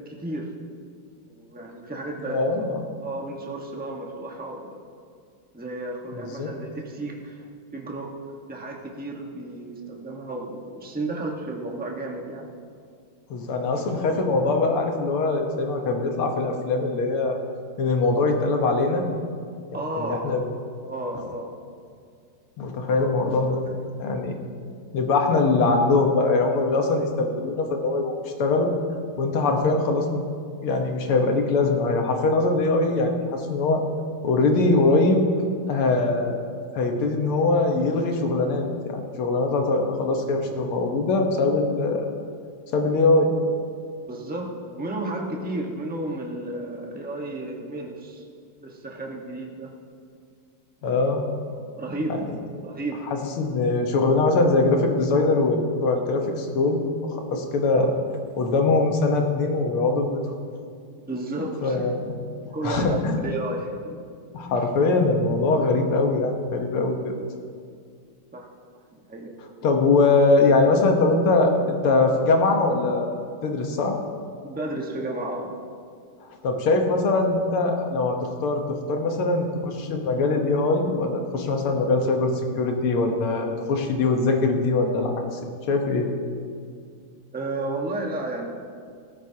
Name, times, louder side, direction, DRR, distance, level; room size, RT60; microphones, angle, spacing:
voice 1, 0.1-0.5 1.4-2.7 3.0-4.8 5.5-7.4 7.7-8.1 8.5-12.5 19.7-20.3 20.8-21.5 22.9-23.1 44.1-48.3 48.6-49.7 50.8-50.9 51.5-52.2 52.6-53.0 61.1-61.9 62.5-64.0 64.4-64.6 68.3-68.5 68.9-69.4 74.4-75.5 87.3-88.5, right 2 dB, 5° right, -1 dB, 0.9 m, -32 dB
voice 2, 2.2-2.8 6.1-6.5 13.3-17.4 17.8-19.1 20.0-20.5 22.6-24.3 24.9-28.1 28.4-28.7 29.2-30.3 30.6-33.8 34.2-35.3 35.7-36.4 36.7-42.2 42.7-43.4 50.8-51.2 52.6-52.7 53.1-58.0 58.4-60.2 61.6-62.1 62.6-63.2 64.3-67.1 69.6-73.2 73.4-74.0 76.4-85.4 85.7-86.1, left 3 dB, 90° left, 3 dB, 2.1 m, -22 dB
16.5 x 14.0 x 2.8 m, 2.2 s
omnidirectional pair, 2.3 m